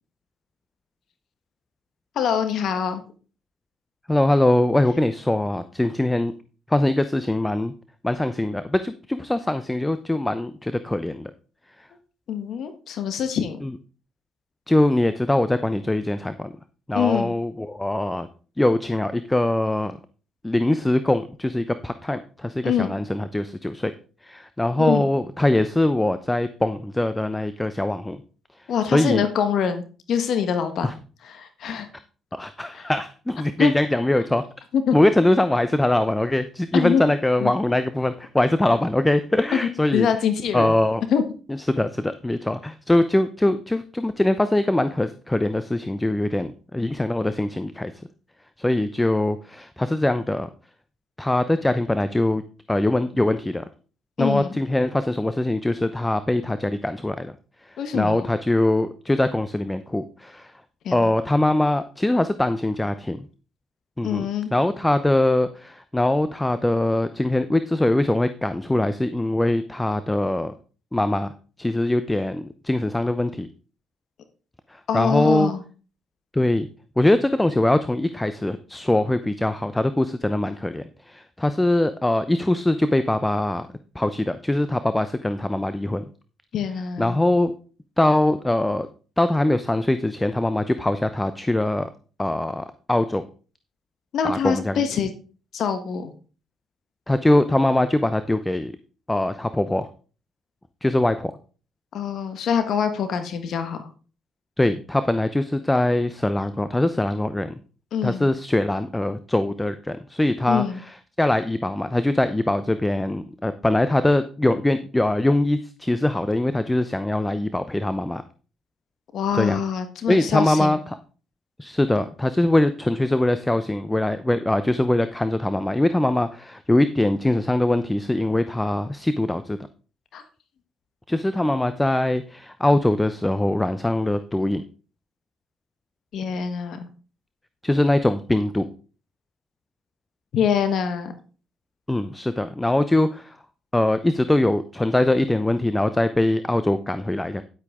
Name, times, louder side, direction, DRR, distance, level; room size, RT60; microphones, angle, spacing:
voice 1, 2.1-3.0 12.3-13.6 16.9-17.3 22.6-22.9 24.8-25.1 28.7-30.9 31.2-31.9 32.7-32.9 33.6-33.7 34.7-35.0 36.7-37.0 37.4-37.5 39.5-40.7 41.1-41.2 54.2-54.5 57.8-58.3 60.8-61.1 64.0-64.5 74.9-75.6 86.5-87.2 94.1-95.1 95.5-96.1 101.9-103.8 107.9-108.3 110.5-110.8 119.1-120.8 130.1-130.2 136.1-136.9 140.3-141.1, left 7 dB, 65° left, 8 dB, 1.4 m, -24 dB
voice 2, 4.1-6.3 6.7-7.7 8.0-11.3 11.8-11.9 13.6-13.7 14.7-16.5 16.9-18.3 18.6-20.0 20.4-23.9 24.2-28.2 28.9-29.2 30.8-30.9 31.6-31.7 32.3-34.4 34.9-40.1 40.5-41.0 41.7-47.9 48.6-50.5 51.2-52.4 52.7-53.6 54.2-57.3 57.6-60.5 60.9-63.3 64.0-70.5 70.9-71.3 71.6-73.5 74.7-75.5 76.3-76.7 77.0-83.7 83.9-86.0 87.0-87.5 88.0-88.9 89.2-91.9 92.2-93.2 94.2-94.8 97.1-98.7 99.1-99.9 100.8-101.3 104.6-107.5 108.0-118.2 119.3-119.6 120.1-121.0 121.6-129.6 131.1-134.6 137.6-138.7 141.9-143.4 143.7-147.4, left 1 dB, 15° left, 12 dB, 0.7 m, -22 dB
10.5 x 8.2 x 3.7 m, 0.37 s
supercardioid pair, 55°, 0 cm